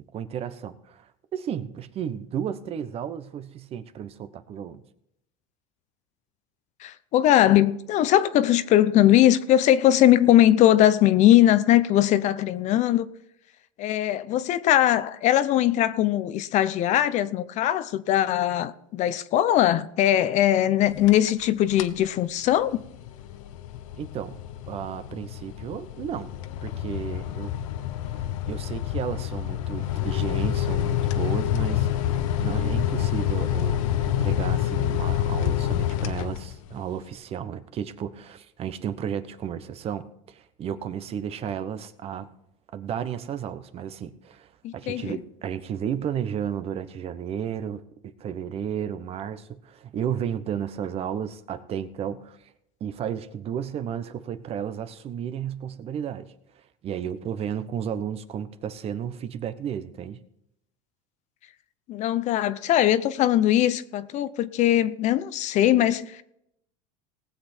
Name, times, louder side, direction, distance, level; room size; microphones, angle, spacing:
voice 1, 0.0-4.8 24.0-24.4 24.7-27.5 28.1-28.2 28.5-31.9 32.4-42.3 42.7-52.5 52.8-56.3 56.8-60.2, right 8 dB, 35° right, 1.0 m, -33 dB
voice 2, 6.8-13.1 13.8-22.8 44.6-45.2 61.9-66.2, left 12 dB, 45° left, 0.7 m, -20 dB
sound 1, 20.9-21.4 21.7-22.1 22.5-36.8, left 11 dB, 85° left, 1.0 m, -27 dB
19.0 x 7.8 x 4.4 m
supercardioid pair, 125°, 17 cm